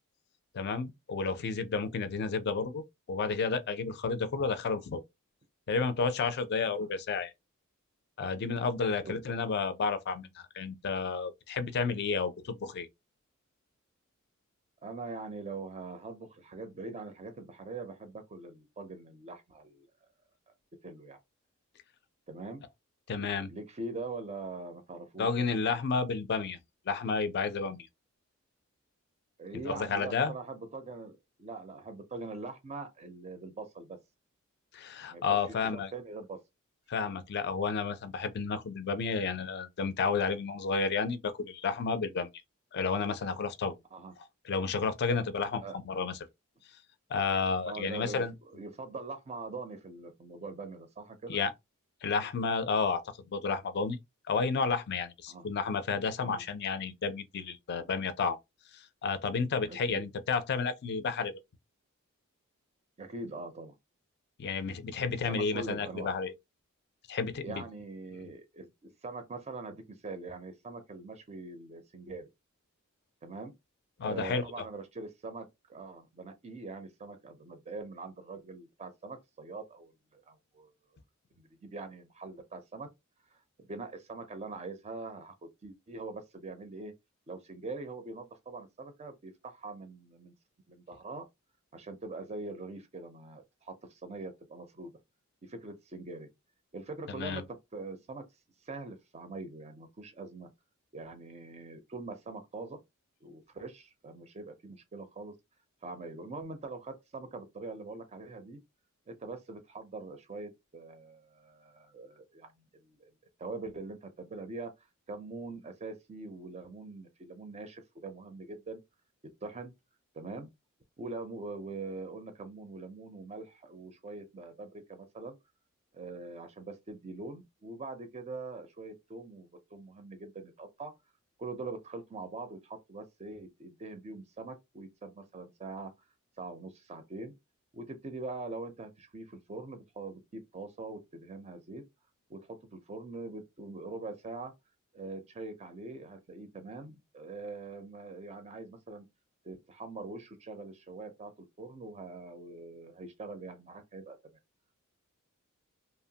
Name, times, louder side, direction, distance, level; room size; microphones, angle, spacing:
voice 1, 0.5-5.0 5.7-7.3 8.2-12.9 23.1-23.5 25.2-26.6 26.9-27.9 29.7-30.3 34.7-35.9 36.9-42.3 42.7-43.7 44.5-46.2 47.1-48.3 51.3-51.5 52.0-54.0 54.3-58.4 58.7-61.4 64.4-66.3 67.1-67.6 68.2-68.3 74.0-74.6 97.1-97.4, left 5 dB, 50° left, 0.4 m, -31 dB
voice 2, 14.8-19.9 20.8-21.2 22.3-22.6 23.5-25.3 29.4-34.0 35.1-36.4 43.9-44.1 45.6-45.8 47.7-48.2 48.5-51.4 55.3-55.5 56.2-56.4 59.7-60.0 63.0-63.7 65.3-66.1 67.4-72.3 73.2-73.5 74.0-80.7 81.4-82.9 83.3-83.4 83.7-86.9 87.3-90.3 90.7-91.2 91.7-94.9 95.4-96.3 96.7-98.3 98.6-100.5 100.9-102.8 103.2-105.3 105.8-108.6 109.1-112.5 112.8-113.0 113.4-114.7 115.1-118.8 119.4-119.7 120.1-120.5 121.0-125.4 125.9-130.9 131.4-135.9 136.4-137.3 137.7-141.8 142.3-144.5 144.9-149.0 149.4-154.2, right 3 dB, 30° right, 0.4 m, -43 dB
2.8 x 2.1 x 2.7 m
head